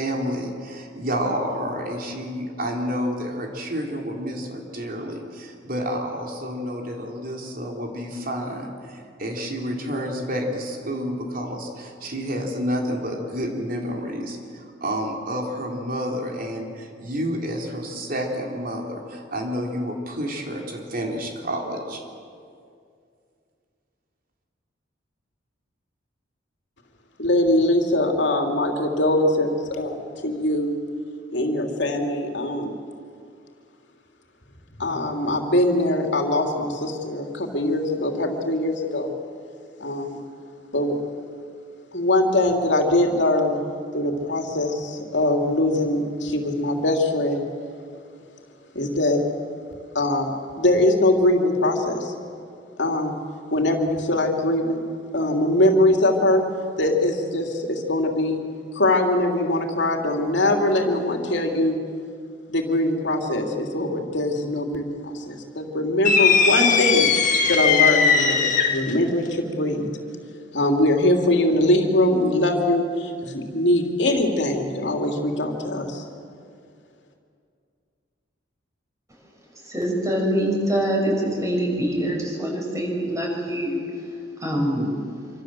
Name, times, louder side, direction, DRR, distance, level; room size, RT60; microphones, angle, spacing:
voice 1, 0.0-22.0, equal, 50° right, 1 dB, 3.6 m, -29 dB
voice 2, 27.2-30.7 31.3-32.7 34.8-39.1 39.8-40.2 40.7-41.0 41.9-43.6 43.9-47.4 48.7-49.2 49.9-50.3 50.6-52.1 52.8-53.1 53.5-54.8 55.1-56.4 56.8-58.4 58.7-61.8 62.5-67.1 67.5-69.9 70.5-76.0, left 1 dB, 65° left, 2 dB, 3.1 m, -22 dB
sound 1, 66.0-68.9, left 5 dB, 40° left, 2.2 m, -19 dB
voice 3, 79.7-83.9 84.4-84.9, equal, 15° right, -1 dB, 6.5 m, -24 dB
26.5 x 25.5 x 7.7 m, 2.3 s
head